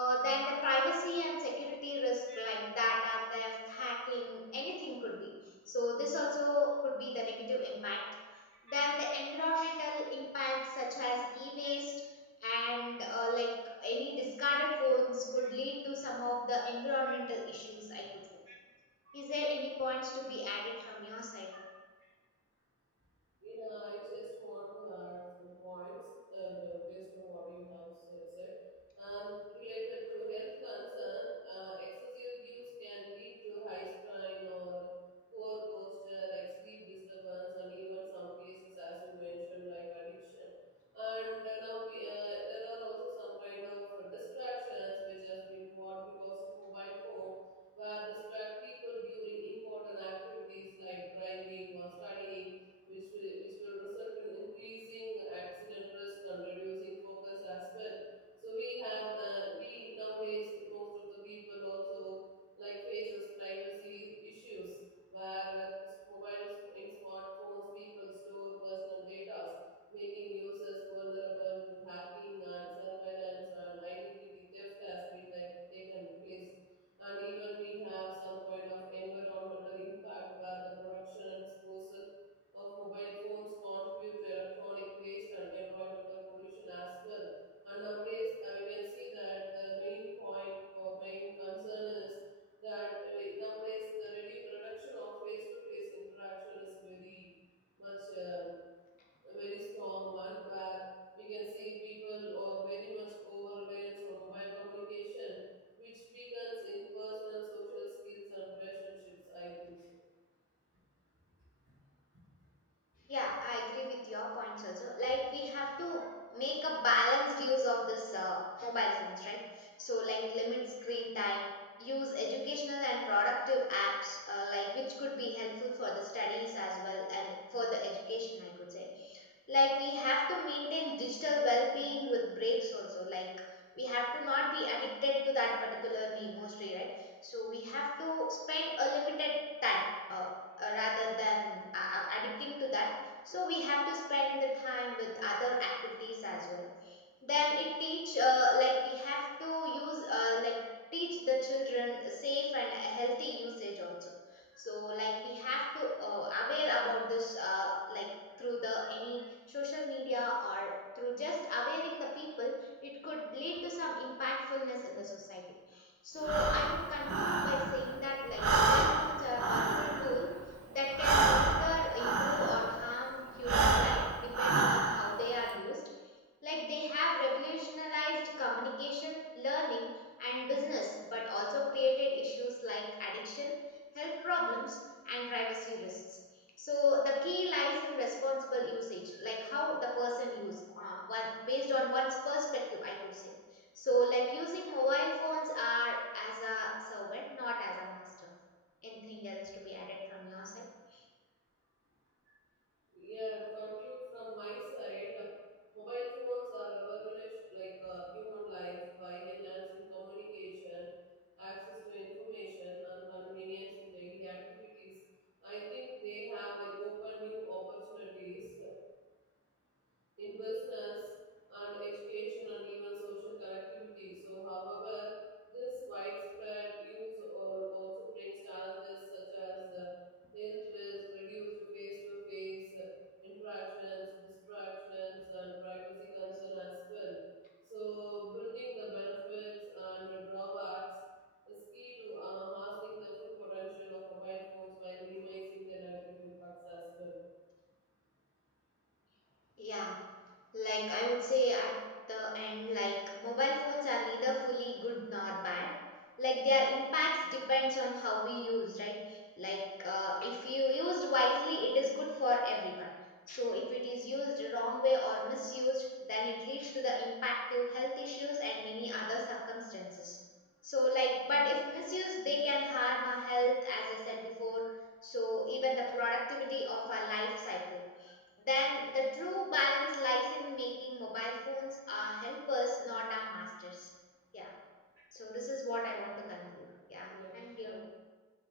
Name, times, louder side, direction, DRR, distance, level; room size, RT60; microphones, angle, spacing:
voice 1, 0.0-5.3 5.7-8.0 8.6-11.9 12.4-18.1 19.1-21.5 113.1-116.0 116.3-121.5 121.8-133.3 133.7-139.3 139.6-140.3 140.6-142.9 143.3-150.6 150.9-154.1 154.6-158.1 158.4-159.2 159.5-162.5 162.8-165.4 165.7-170.3 170.7-175.8 176.4-179.9 180.2-183.5 183.9-184.8 185.0-186.2 186.6-193.3 193.8-198.3 198.8-200.6 249.6-250.0 250.5-251.7 252.1-255.7 256.2-262.9 263.3-270.2 270.6-274.7 275.0-283.9 284.3-284.5 285.1-287.7, left 1 dB, 40° left, -1 dB, 0.6 m, -34 dB
voice 2, 23.4-26.0 26.3-28.5 28.9-34.9 35.3-40.5 40.9-47.3 47.7-52.5 52.9-58.0 58.4-62.2 62.6-64.7 65.1-65.7 66.1-69.5 69.9-76.4 77.0-82.0 82.5-87.2 87.6-92.1 92.6-97.3 97.8-98.5 99.2-100.8 101.2-105.4 105.8-109.7 158.3-158.4 158.8-158.9 168.4-168.7 189.1-189.2 202.9-205.3 205.7-210.9 211.4-214.9 215.4-218.7 220.2-221.0 221.5-225.2 225.5-229.9 230.3-232.9 233.2-237.1 237.7-240.9 241.5-247.1 287.1-287.8, right 1 dB, 55° right, -11 dB, 1.3 m, -43 dB
Breathing, 166.2-168.0 168.3-172.9 173.4-175.3, right 3 dB, 80° right, 0.4 m, -30 dB
5.6 x 2.1 x 3.8 m, 1.3 s
head